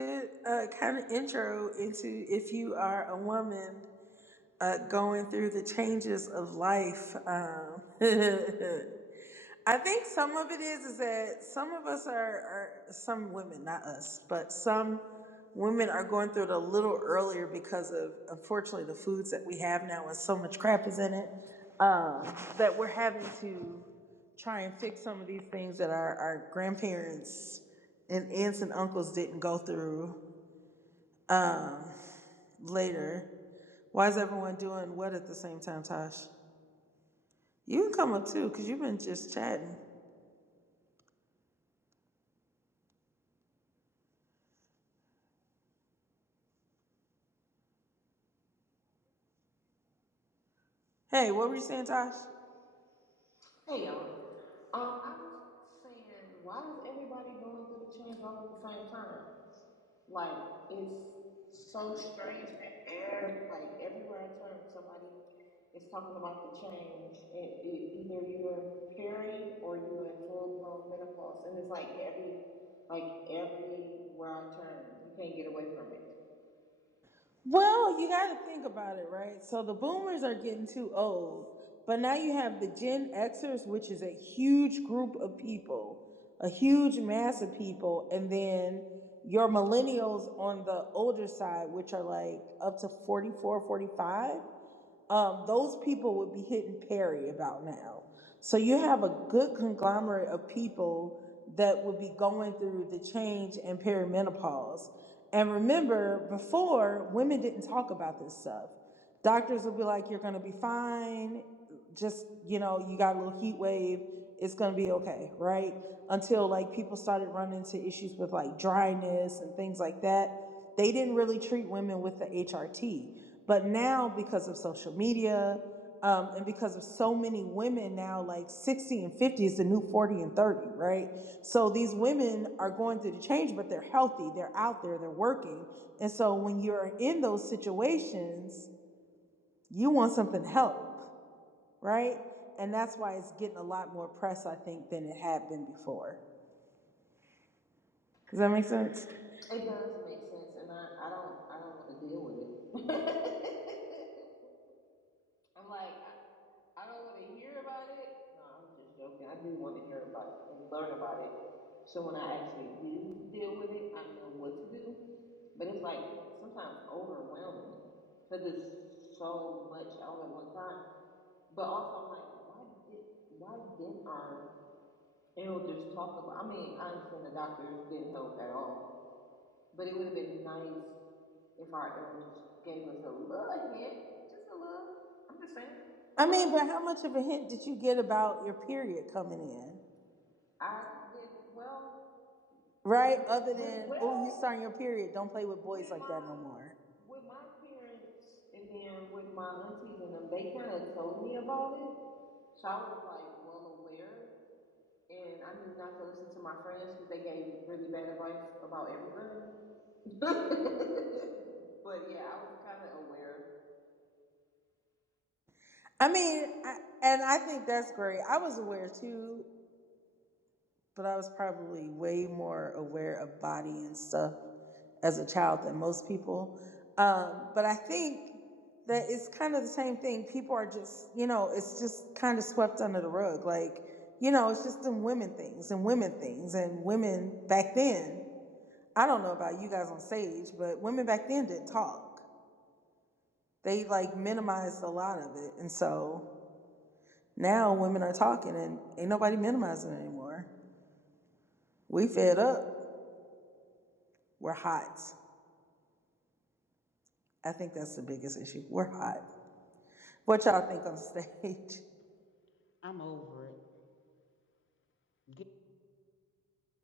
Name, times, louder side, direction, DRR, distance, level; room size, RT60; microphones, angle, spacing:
voice 1, 0.0-3.8 4.6-8.9 9.2-15.0 15.5-21.3 21.8-23.8 24.4-27.6 28.1-30.1 31.3-32.2 32.6-33.2 33.9-36.3 37.7-39.8 51.1-52.2 77.4-81.4 81.9-85.9 86.4-88.8 89.2-94.4 95.1-101.1 101.5-104.8 105.3-108.7 109.2-111.4 111.7-114.0 114.4-115.7 116.1-120.3 120.8-123.1 123.5-125.6 126.0-135.7 136.0-138.5 139.7-140.8 141.8-142.2 142.6-146.2 148.3-149.4 186.2-189.8 192.8-196.7 216.0-219.4 221.0-224.3 225.0-226.5 227.0-228.2 228.9-230.9 231.1-233.7 234.2-238.2 239.0-242.0 243.6-246.2 247.4-250.5 251.9-252.6 254.4-255.1 257.4-259.2 260.0-261.8, right 1 dB, 10° right, 12 dB, 0.3 m, -32 dB
voice 2, 53.4-55.3 55.7-59.2 60.1-60.4 60.7-61.0 61.5-65.1 65.7-68.7 69.0-72.4 72.9-76.0 149.4-154.5 155.6-156.2 156.8-161.3 161.9-165.0 165.5-166.0 166.4-167.8 168.3-168.7 169.0-170.8 171.5-173.0 173.3-174.4 175.4-178.8 179.7-180.8 181.6-182.2 182.6-184.0 184.3-184.9 185.3-185.9 186.2-186.7 190.6-191.9 193.2-194.3 195.6-196.4 197.0-201.9 202.6-204.3 205.1-209.5 210.0-213.4, left 1 dB, 10° left, -1 dB, 1.8 m, -42 dB
voice 3, 262.8-263.6 265.3-265.4, left 6 dB, 40° left, 9 dB, 0.6 m, -45 dB
12.0 x 6.6 x 6.9 m, 2.3 s
wide cardioid pair, 125°, 32 cm